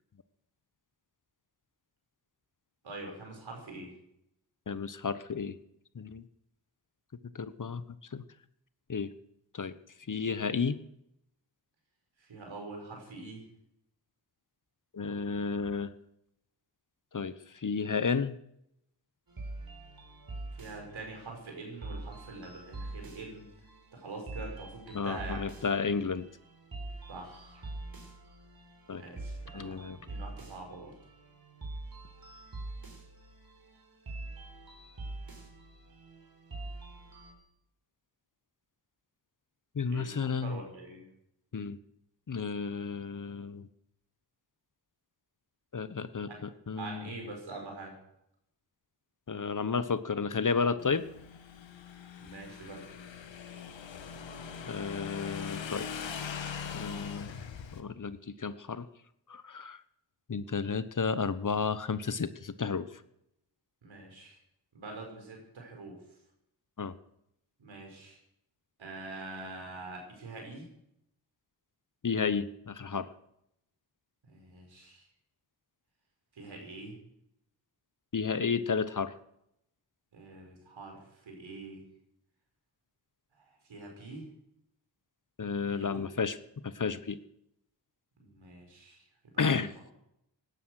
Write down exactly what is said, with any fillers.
طيب الخامس حرف ايه؟ خامس حرف ايه؟ ثانية. تلاتة أربعة خمسة. ايه؟ طيب فيها اي؟ فيها أول حرف اي. آه... طيب فيها ان؟ فيها تاني حرف ان والحرف اللي قبل الأخير ان. انت خلاص كده انت المفروض جبتها اه يعني. بتاع انجلاند. صح. طيب ماشي يلا آه، اديني واحدة صعبة برضه. ايه بتفكر مثلا. ولا ايه؟ مم. آه... آه... آه... آه... عن, آه... عن آه. ايه بس أهم حاجة. آه، أنا عمال أفكر نخليها بلد طيب. ماشي بلد. آه... طيب آه... أقول لك دي كام حرف؟ من تلاتة أربعة خمسة ستة ست حروف. ماشي بلد بست حروف. اه ماشي. آه... فيها اي. فيها ايه آخر حرف؟ ماشي. فيها ايه. فيها ايه تالت حرف؟ آه... حرف ايه. فيها بي. آه لا، بيو. ما فيهاش ما فيهاش بي. ماشي يبقى ايه خلاص.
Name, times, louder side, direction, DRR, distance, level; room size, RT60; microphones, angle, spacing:
voice 1, 2.8-3.9 12.2-13.5 20.6-23.5 23.9-25.5 27.1-27.7 29.0-30.9 39.9-40.1 40.4-41.1 46.3-46.4 46.8-48.0 52.2-52.9 63.8-64.4 64.7-66.0 67.6-68.2 68.8-70.7 74.3-75.0 76.3-77.0 80.1-81.8 83.4-84.2 85.7-85.9 88.2-89.0, right 3 dB, 85° right, 2 dB, 5.4 m, -44 dB
voice 2, 4.7-5.6 5.9-6.2 7.3-7.8 8.1-8.2 8.9-9.1 9.5-9.7 10.1-10.8 14.9-15.9 17.1-18.3 24.9-26.3 28.9-29.0 29.5-30.0 39.7-40.6 41.5-41.8 42.3-43.7 45.7-47.2 49.3-51.0 54.7-55.9 56.7-57.3 57.7-58.9 59.3-59.8 60.3-62.9 66.8-66.9 72.0-73.1 78.1-79.1 85.4-86.3 86.6-87.2 89.4-89.7, left 5 dB, 45° left, 14 dB, 1.1 m, -32 dB
sound 1, 19.3-37.3, right 2 dB, 50° right, 4.6 m, -44 dB
Motorcycle / Engine, 50.8-57.8, left 7 dB, 80° left, 1.5 m, -41 dB
17.0 x 11.5 x 6.5 m, 0.78 s
cardioid pair, 50°, 45 cm